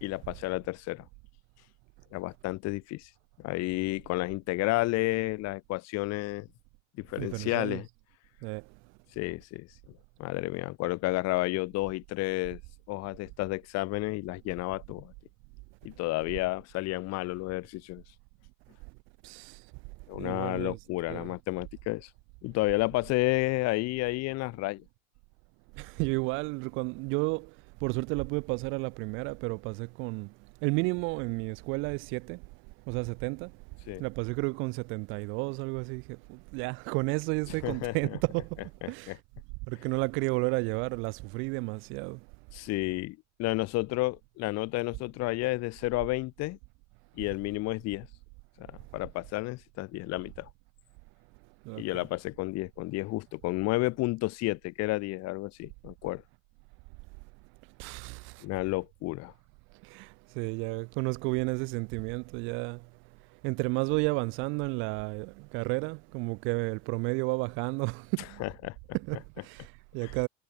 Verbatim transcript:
y la pasé a la tercera. Era bastante difícil. Ahí con las integrales, las ecuaciones diferenciales. Eh. Sí, sí, sí. Madre mía, me acuerdo que agarraba yo dos y tres hojas de estas de exámenes y las llenaba todas. Y todavía salían malos los ejercicios. Una locura la matemática eso. Y todavía la pasé ahí, ahí en las rayas. Yo igual, cuando, yo por suerte la pude pasar a la primera, pero pasé con... El mínimo en mi escuela es siete, o sea, setenta. Sí. La pasé creo que con setenta y dos o algo así. Dije, ya, con eso yo estoy contento. Porque no la quería volver a llevar, la sufrí demasiado. Sí, la, de nosotros, la nota de nosotros allá es de cero a veinte y el mínimo es diez. O sea, para pasar necesitas diez, la mitad. Okay. Y yo la pasé con diez, con diez justo, con nueve punto siete, que era diez, algo así, me acuerdo. Una locura. Sí, ya conozco bien ese sentimiento, ya entre más voy avanzando en la carrera, como que el promedio va bajando. Y acá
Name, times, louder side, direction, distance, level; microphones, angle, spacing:
voice 1, 0.0-1.1 2.1-3.1 3.4-6.5 7.0-7.9 9.1-9.7 10.2-12.6 12.9-15.1 15.8-18.0 20.1-22.1 22.4-24.8 33.9-34.0 37.6-38.2 39.1-39.2 42.5-46.6 47.1-48.1 48.6-50.5 51.8-56.2 58.4-59.3 68.4-68.7 70.0-70.1, left 20 dB, 40° left, 1.6 m, -31 dB
voice 2, 7.2-7.8 8.4-8.6 19.2-19.7 20.2-20.8 21.1-21.3 25.8-27.5 27.8-30.3 30.6-32.4 32.9-33.5 34.0-38.5 38.9-39.2 39.7-42.2 51.7-52.1 57.8-58.4 59.8-62.8 63.4-68.4 68.9-70.3, right 29 dB, 35° right, 0.4 m, -32 dB
supercardioid pair, 155°, 40 cm